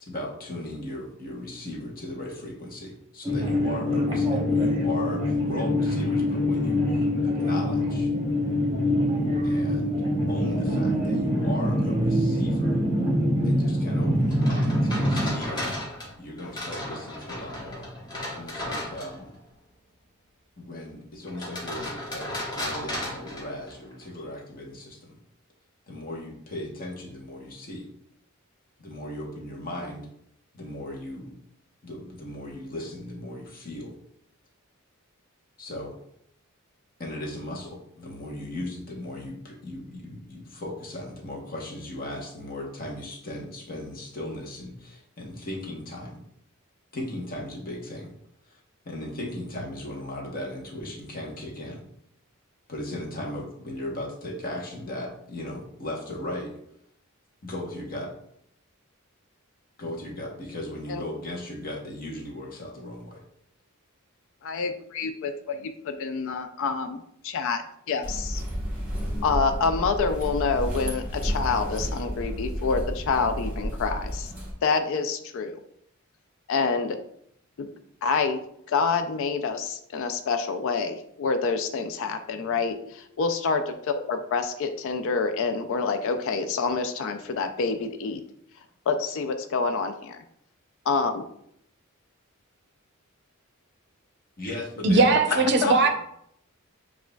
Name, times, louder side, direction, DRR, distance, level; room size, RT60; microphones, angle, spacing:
voice 1, 0.0-6.8 7.2-8.1 9.4-10.0 10.3-12.8 13.4-15.8 16.2-17.9 18.3-19.4 20.6-25.2 25.9-27.9 28.8-30.1 30.5-31.3 31.8-33.9 35.6-36.0 37.0-46.2 46.9-48.1 48.5-48.6 48.8-51.8 52.7-56.5 57.4-58.1 59.8-63.2 94.4-95.9, left 1 dB, 45° left, 0 dB, 0.9 m, -37 dB
sound 1, 3.2-15.3, left 1 dB, 25° right, 0.8 m, -24 dB
sound 2, 14.3-19.3 21.3-24.0, left 1 dB, 20° left, 1.0 m, -35 dB
voice 2, 64.4-67.0 67.2-68.4 69.2-74.3 74.6-75.6 76.5-77.0 77.6-77.7 78.0-83.7 84.1-88.2 88.9-90.2 90.9-91.2 95.6-95.9, left 4 dB, 65° left, 7 dB, 0.4 m, -27 dB
sound 3, 68.0-74.5, equal, 5° right, 1.1 m, -31 dB
voice 3, 94.8-95.9, right 3 dB, 55° right, 5 dB, 0.6 m, -19 dB
7.0 x 2.4 x 2.2 m, 0.72 s
head